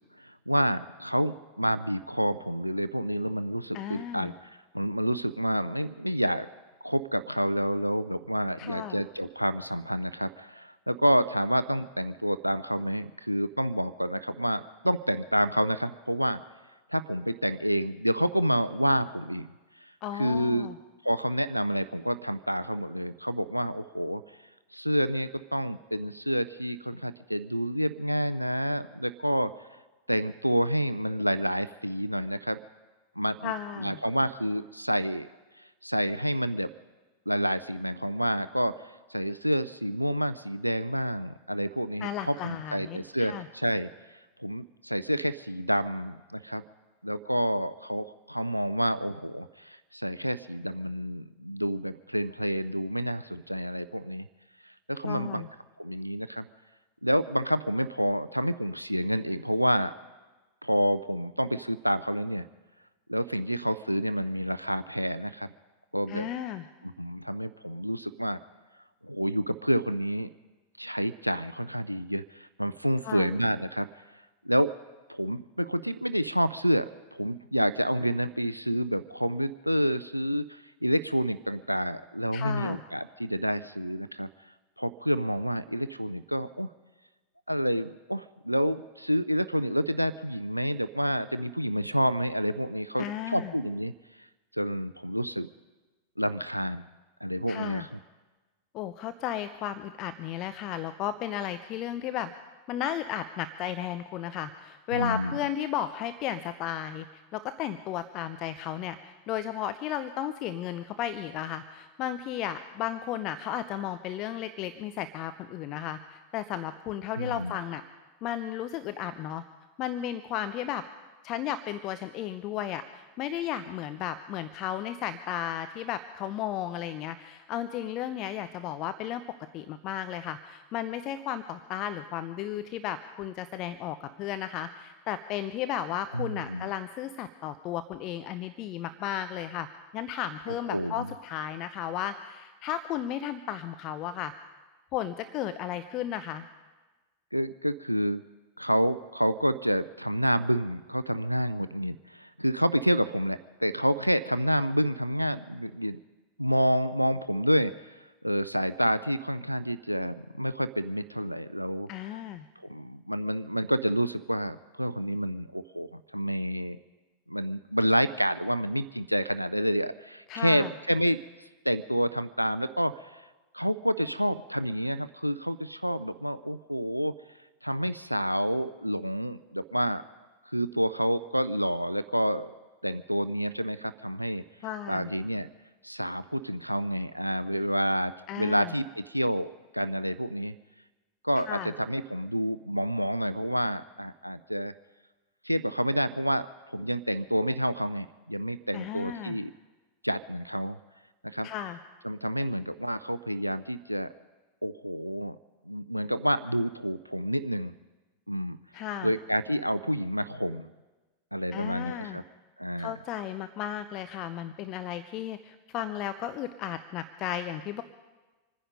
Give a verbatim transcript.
ว่าเขามาบีบคอผมหรืออะไรพวกนี้แล้วมันรู้สึกอึดอัดอามันมันรู้สึกว่าไม่ไม่อยากคบกับเขาแล้วแล้วแบบว่าอค่ะยากจะจบความสัมพันธ์นะครับแล้วก็ถามว่าต้องแต่งตัวตามเขาไหมคือต้องบอกก่อนนะครับว่าต้องแต่งตามเขานะครับเพราะว่าถ้าผมไปแต่งเองเดี๋ยวเขาก็มาว่าผมอีกอ๋คืออพอเขาแนะนำอะไรผมก็ทำตามเขาหมดเลยเขาบอกว่าโอ้โฮ เสื้อนี่ก็ต้องเป็นเสื้อที่ค่อนข้างที่จะดูเรียบง่ายนะแล้วก็แต่งตัวให้มันหลายๆสีหน่อยนะครับมันค่หมายะความว่าคือใส่ใส่ให้มันแบบหลายๆสีหมายความว่าก็ใส่เสื้อสีม่วงบ้างสีแดงบ้างอะไรพวกนี้อาหลากหลาเพราะผมใส่ยแต่เสื้อค่ะใช่ผมใส่เสื้อแค่สีดำนะครับแล้วก็เขาเขามองว่าโอ้โฮใส่แค่สีดำมันดูแบบเพลนๆดูไม่น่าสนใจอะไรพวกนี้ แล้วก็มาบังค่ะคับผมอย่างงี้นะครับแล้วบังคับผมไม่พอทำให้ผมเสียเงินอีกเพราะว่าพอผมต้องไปซื้อตามเขาแล้วเนี่ยแล้วสิ่งที่เขาซื้อเนี่ยมันมีราคาแพงนะครับก็อาอื้อฮือทำให้ผมรู้สึกว่าโอ้โฮอยู่กับเพื่อนคนนี้ใช้จ่ายค่อนข้างที่จะเยอะมันฟุ่มเฟือยค่ะมากนะครับแล้วผมเป็นคนที่ไม่ได้ชอบเสื้อผมอยากจะเอาเงินนั้นไปซื้อแบบคอมพิวเตอร์ซื้ออิเล็กทรอนิกส์ต่างๆแล้วไม่ค่ะมีโอกาสที่จะได้ซื้อนะครับ เพราะเพื่อนมองว่าอิเล็กทรอนิกส์ก็โอ้อะไรโอ้แล้วซื้ออิเล็กทรอนิกส์แล้วจะได้ผู้หญิงไหมแบบว่าจะมีผู้หญิงมาชอบไหมอะไรพวกนี้เขาอาชอบพูดอย่างนี้จนผมรู้สึกรำคาญอะไรพวกค่ะ นี้นะครับโอ้เข้าใจความอึดอัดนี้เลยค่ะแล้วก็เป็นอะไรที่เรื่องที่แบบมันน่าอึดอัดหนักใจแทนคุณน่ะค่ะเวอืลาเพื่อนมที่บอกให้เปลี่ยนสไตล์แล้วก็แต่งตัวตามใจเขาเนี่ยโดยเฉพาะที่เราจะต้องเสียเงินเข้าไปอีกอะค่ะบางทีอะบางคนน่ะเขาอาจจะมองเป็นเรื่องเล็กๆในสายตาคนอื่นนะคะแต่สำหรับคุณเท่าที่เราอืมฟังน่ะมันรู้สึกอึดอัดเนาะมันเป็นความที่แบบฉันอยากเป็นตัวฉันเองด้วยอะไม่ได้อยากเหมือนแบบเหมือนเขาในสายตาที่แบบเขามองอะไรอย่างเงี้ย เอาจริงๆเรื่องเนี้ยอยากจะบอกว่าเป็นเรื่องปกติมากๆเลยค่ะมันไม่ใช่ความต่อต้านหรือความดื้อที่แบบคุณจะแสดงออกกับเพื่อนนะคะแต่เป็นที่แบบว่าอืคุณน่ะมกำลังซื่อสัตย์ต่อตัวคุณเองอันนี้ดีมากๆเลยค่ะงั้นถามครับเพิ่มแบบข้อผมสุดท้ายนะคะว่าถ้าคุณไม่ทำตามเขาอะค่ะผลจะเกิดอะไรขึ้นน่ะคะก็ก็คือเขาเขาก็จะทำหน้าบึ้งเขาทำหน้าหงุดหงิดคือเขาไปเที่ยวกับผมแหละแต่เขาแค่ทำหน้าบึ้งทำหน้าหงุดหงิดมองมองผมด้วย เอ่อสายตาที่ค่อนข้างที่จะไม่ค่อยเป็นมิตรเท่าไรแล้วอาผมมันมันมันก็จะรู้สึกว่าเพื่อนคนนี้มันโอ้โฮทำไมมันมันร้ายกาจหรือว่ามันไม่จริงใจขนาดนั้นเลยอะค่ะแค่แค่ไม่แต่งตัวทำตามแล้วก็เขาก็จะชอบทำอย่างงี้นะครับคือเขาจะชอบแบบว่าโอ้โฮทำให้สาวหลงแบบว่าคือตัวเขาก็หล่อแล้วก็แต่งตัวเนี๊ยบใช่ไหมครับทำให้ค่ะบางทีเนี่ย สาวพูดถึงเขาไงอาเวลาอาเวลาที่ไปเที่ยวกันอะไรพวกนี้ก็อาค่ะจจะทำให้ผมดูหมองๆหน่อยเพราะว่าอ่าอาจจะเทียบกับเขาไม่ได้เพราะว่าผมยังแต่งตัวไม่เท่าเขาไงยังไม่แต่องตัวที่าจัดเหมือนเขานะครับค่ะทำทำให้เหมือนกับว่าเขาพยายามที่จะโอ้โฮเหมือนกับว่าดูถูกผมนิดหนึ่งอืมค่ะ โดยการที่เอาผู้หญิงมาข่มอะไรปอาระมาณนี้ครับอาเข้าใจมากๆเลยค่ะมันเป็นอะไรที่ฟังแล้วก็อึดอัดหนักใจอย่างที่บอก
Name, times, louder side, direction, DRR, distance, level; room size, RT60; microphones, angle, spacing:
voice 1, 0.2-6.5 6.8-16.4 16.9-19.5 19.8-20.7 21.0-24.2 24.7-29.5 30.1-32.6 33.2-35.3 35.8-36.7 37.3-43.9 44.4-46.6 47.0-54.2 54.6-55.4 55.8-56.5 57.0-59.9 60.6-62.5 63.1-65.5 65.9-66.3 66.8-68.4 69.0-70.3 70.8-73.9 74.4-74.7 75.1-76.9 77.1-84.3 84.8-86.7 87.5-93.9 94.2-94.3 94.6-95.5 96.2-96.8 97.2-98.0 104.9-105.4 117.2-117.5 136.1-136.7 140.7-141.1 147.3-148.2 148.6-156.0 156.4-158.0 158.2-161.9 162.6-166.8 167.3-173.2 173.5-177.1 177.6-180.0 180.5-182.5 182.8-184.4 184.9-185.5 185.8-188.1 188.4-190.5 191.2-194.7 195.4-199.5 200.0-200.8 201.2-201.5 202.0-204.1 204.6-205.4 205.7-207.7 208.3-208.6 209.0-210.7 211.3-212.2 212.6-212.9, equal, 90° right, 12 dB, 0.4 m, -28 dB
voice 2, 3.7-4.3 8.6-9.0 20.0-20.7 33.4-34.0 42.0-43.5 55.0-55.5 66.1-66.7 73.0-73.3 82.3-82.8 93.0-93.5 97.5-97.8 98.7-102.3 102.7-117.8 118.2-119.4 119.8-120.8 121.2-129.2 129.5-139.7 139.9-144.3 144.9-146.4 161.9-162.5 170.3-170.7 184.6-185.1 188.3-188.7 191.5-191.7 198.7-199.4 201.4-201.8 208.7-209.1 211.5-212.2 212.8-217.8, left 11 dB, 40° left, 11 dB, 0.7 m, -34 dB
26.0 x 10.0 x 5.3 m, 1.2 s
figure-of-eight pair, 90°, 0 cm